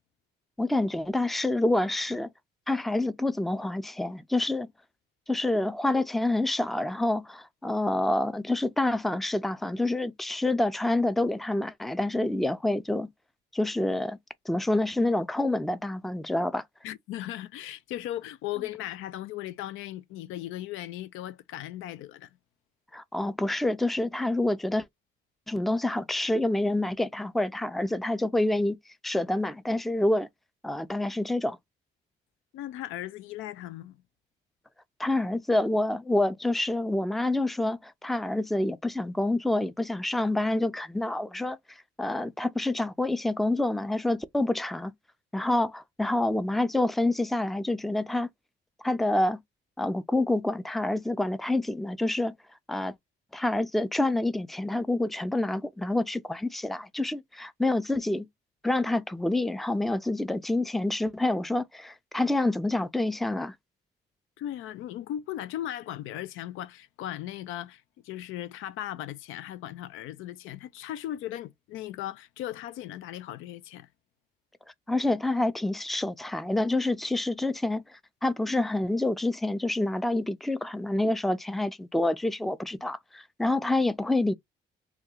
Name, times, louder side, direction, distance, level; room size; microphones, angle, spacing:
voice 1, 0.6-2.3 2.7-4.7 5.3-13.1 13.5-14.2 14.5-16.6 22.9-24.9 25.5-28.8 29.0-30.3 30.6-31.6 35.0-41.6 42.0-44.9 45.3-48.3 48.8-49.4 49.8-52.3 52.7-53.0 53.3-58.3 58.6-63.5 74.9-77.8 78.2-84.3, left 2 dB, ahead, 0.3 m, -27 dB
voice 2, 16.8-22.3 32.5-34.0 64.4-73.9, left 13 dB, 90° left, 0.4 m, -37 dB
3.5 x 2.2 x 3.0 m
cardioid pair, 90°, 20 cm